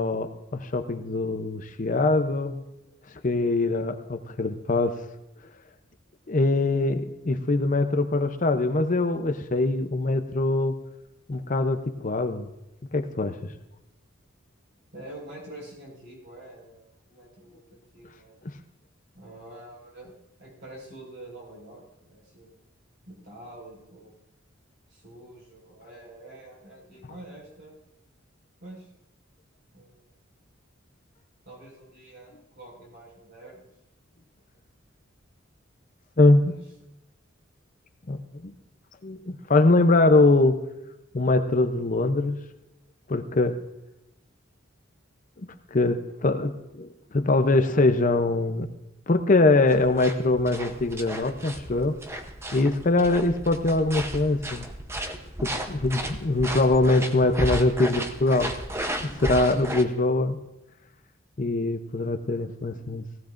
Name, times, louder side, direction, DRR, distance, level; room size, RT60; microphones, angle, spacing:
voice 1, 0.0-2.6 3.2-5.0 6.3-10.7 11.3-12.5 12.9-13.5 18.4-18.6 27.0-27.1 36.2-36.5 38.1-38.5 39.0-40.6 41.1-42.4 43.1-43.6 45.4-48.7 49.1-52.0 52.5-54.7 55.4-58.5 59.0-60.4 61.4-63.0, left 2 dB, 40° left, 8 dB, 0.7 m, -23 dB
voice 2, 14.9-18.3 19.1-20.1 20.4-22.5 23.1-24.1 24.9-27.7 28.6-28.9 29.7-30.1 31.5-33.7 36.2-36.6, right 1 dB, 60° right, -3 dB, 5.4 m, -46 dB
sound 1, 49.7-59.8, right 1 dB, 15° right, 0.8 m, -34 dB
18.5 x 15.5 x 2.6 m, 0.93 s
head